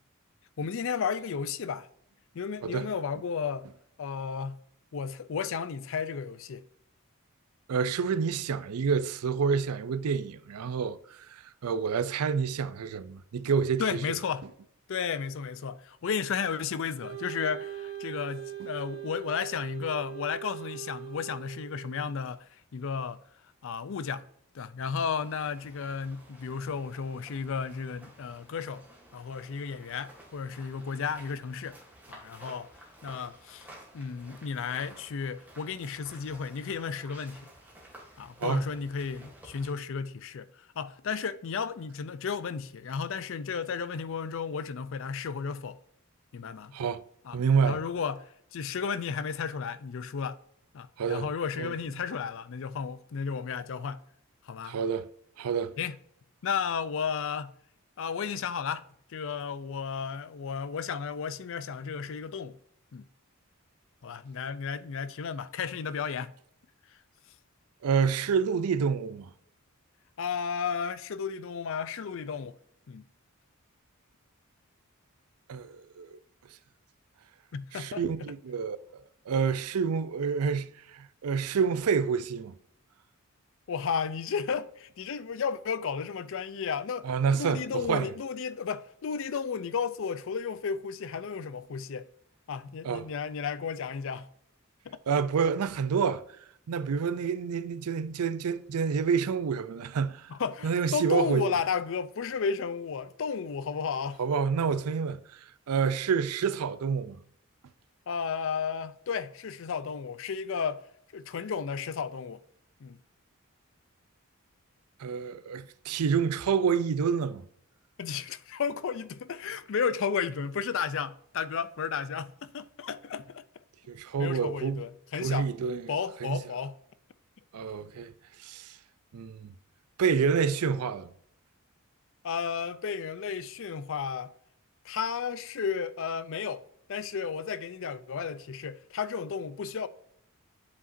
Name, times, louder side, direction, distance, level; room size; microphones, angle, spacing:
voice 1, 0.6-1.9 2.3-3.7 4.0-4.6 4.9-6.6 13.8-14.5 14.9-22.4 22.7-23.2 23.6-24.2 24.5-28.8 29.1-31.8 32.1-32.7 33.0-33.7 33.9-37.4 38.2-40.5 40.8-45.8 46.3-46.8 47.3-47.4 47.6-48.2 48.5-50.4 50.7-54.0 54.5-54.8 55.8-56.0 56.4-57.5 58.0-58.8 59.1-62.6 62.9-63.0 64.0-66.3 70.2-72.6 72.9-73.0 77.5-78.0 83.7-87.1 87.3-92.1 92.5-94.3 94.9-95.0 100.3-104.2 108.1-110.8 111.1-112.4 112.8-113.0 118.0-123.4 124.2-125.5 125.9-126.7 132.2-134.3 134.8-136.6 136.9-139.9, left 6 dB, 60° left, 0.4 m, -33 dB
voice 2, 7.7-11.0 11.3-14.2 38.4-38.7 46.7-47.0 47.3-47.8 51.0-51.3 51.6-51.8 54.7-55.1 55.4-55.7 67.8-69.3 75.5-76.2 77.7-78.8 79.3-82.5 87.0-88.1 92.8-93.1 95.1-96.2 96.7-100.3 100.6-101.5 104.2-105.4 105.7-107.2 115.0-117.5 123.9-124.8 125.2-125.9 126.2-126.4 127.5-128.1 128.4-128.8 129.1-129.5 130.0-131.1, right 6 dB, 85° right, 0.4 m, -28 dB
Wind instrument woodwind instrument, 17.0-22.1, right 12 dB, 50° right, 2.5 m, -41 dB
sound 1, 25.0-39.7, right 1 dB, 10° right, 2.0 m, -53 dB
8.3 x 4.9 x 2.6 m
head